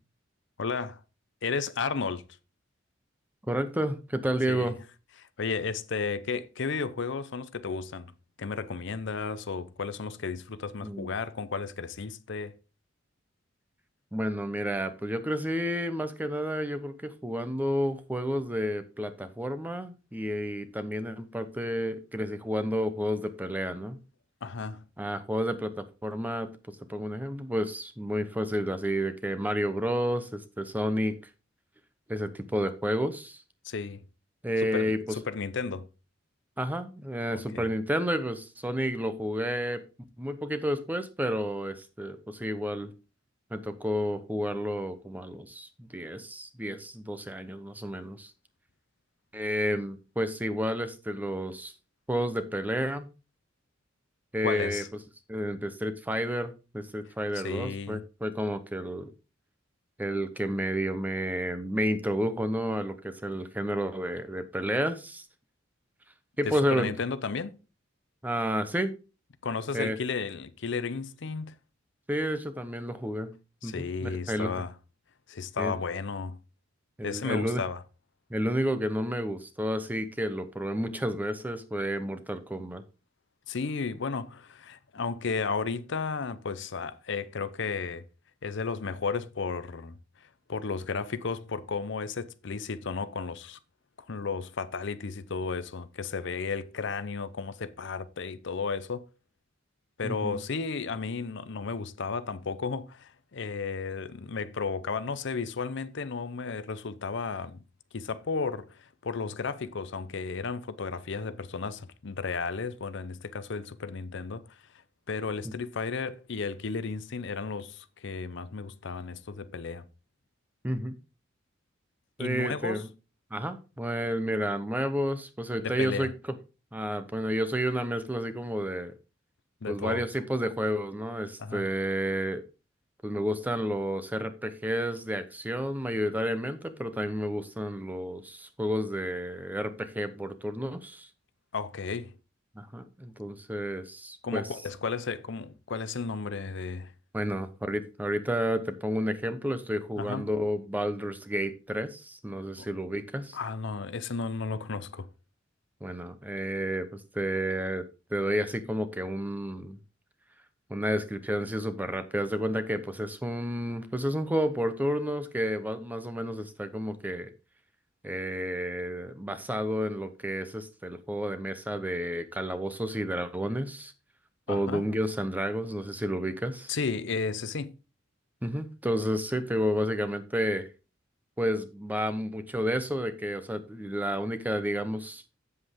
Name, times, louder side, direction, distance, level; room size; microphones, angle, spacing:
voice 1, 0.6-1.0 1.4-2.2 4.5-4.7 5.2-8.1 8.4-12.5 24.4-24.8 33.6-34.0 34.6-35.9 37.3-37.7 54.4-54.9 57.3-58.0 66.4-67.5 69.4-71.6 73.6-74.7 75.3-76.4 77.0-77.8 83.5-88.0 88.4-93.6 94.0-99.0 100.0-107.6 107.9-114.6 115.1-119.9 122.2-122.8 125.6-126.1 129.6-130.0 131.4-131.7 141.5-142.1 144.2-146.9 150.0-150.2 152.6-152.7 153.3-155.1 174.5-174.8 176.7-177.8, left 4 dB, 65° left, 0.6 m, -33 dB
voice 2, 3.5-4.8 10.8-11.1 14.1-24.0 25.0-31.2 32.1-33.4 34.4-35.0 36.6-39.8 40.2-42.9 43.5-48.3 49.3-51.7 52.1-53.1 54.3-54.8 55.3-59.1 60.0-65.2 66.4-66.9 68.2-69.0 69.7-70.0 72.1-73.3 73.6-74.5 75.6-75.7 77.0-77.6 78.3-82.8 100.0-100.4 120.6-120.9 122.2-122.9 123.3-126.1 126.7-128.9 129.7-132.4 133.0-141.1 142.6-144.4 147.1-153.4 155.8-157.9 158.1-159.8 160.7-167.3 168.0-173.9 174.5-176.7 178.4-180.7 181.4-185.2, equal, 10° right, 0.8 m, -31 dB
8.2 x 7.6 x 3.6 m
head